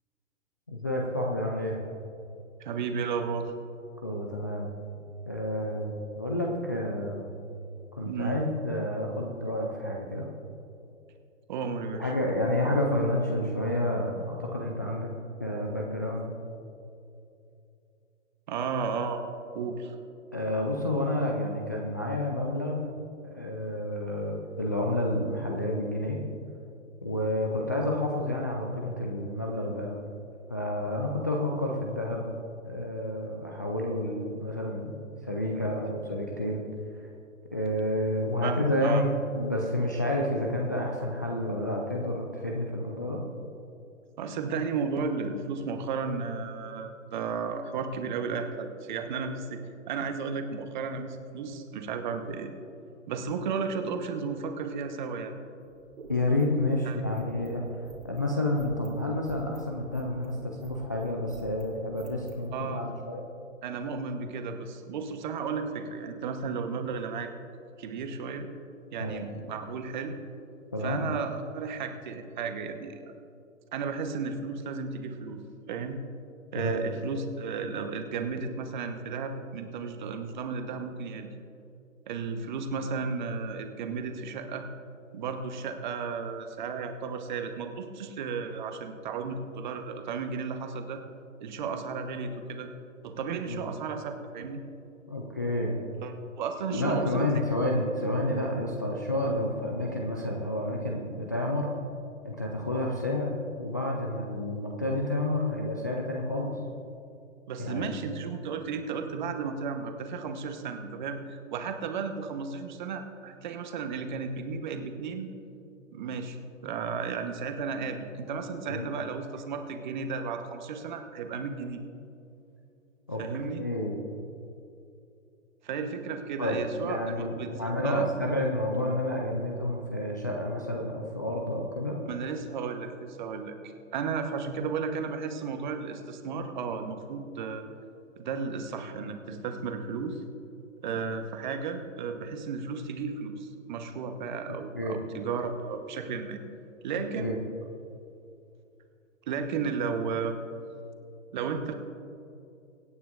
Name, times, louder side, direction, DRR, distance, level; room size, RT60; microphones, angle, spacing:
voice 1, 0.7-1.8 4.0-4.7 5.3-7.3 7.9-10.3 12.0-15.1 15.4-16.3 20.3-22.8 23.2-26.2 27.0-30.0 30.5-32.3 32.6-35.0 35.2-36.6 37.5-43.2 56.1-63.2 69.0-69.2 70.7-71.1 76.5-76.8 93.5-93.6 95.1-95.7 96.7-101.7 102.2-106.6 107.6-107.9 118.7-118.9 123.1-123.2 123.6-124.0 126.4-132.0 144.5-145.0 147.2-147.4, left 1 dB, 15° left, -1 dB, 0.3 m, -30 dB
voice 2, 2.6-3.5 8.0-8.4 11.5-12.1 18.5-19.2 19.5-19.9 38.4-39.0 44.2-49.6 49.9-52.5 53.1-55.3 56.9-57.0 62.5-62.9 63.6-67.3 67.8-68.5 68.9-70.2 70.8-73.1 73.7-75.4 75.7-76.0 76.5-81.3 82.1-84.7 85.1-91.0 91.4-92.7 93.0-94.6 96.0-97.3 107.5-115.3 115.9-116.4 116.6-121.8 123.2-123.6 125.6-127.5 127.8-128.1 132.1-137.6 138.2-140.2 140.8-146.4 146.8-147.3 149.3-150.4 151.3-151.7, right 5 dB, 35° right, 7 dB, 1.1 m, -34 dB
sound 1, 55.6-62.5, right 3 dB, 55° right, 2.2 m, -49 dB
24.5 x 9.1 x 2.5 m, 2.6 s
figure-of-eight pair, 125°, 39 cm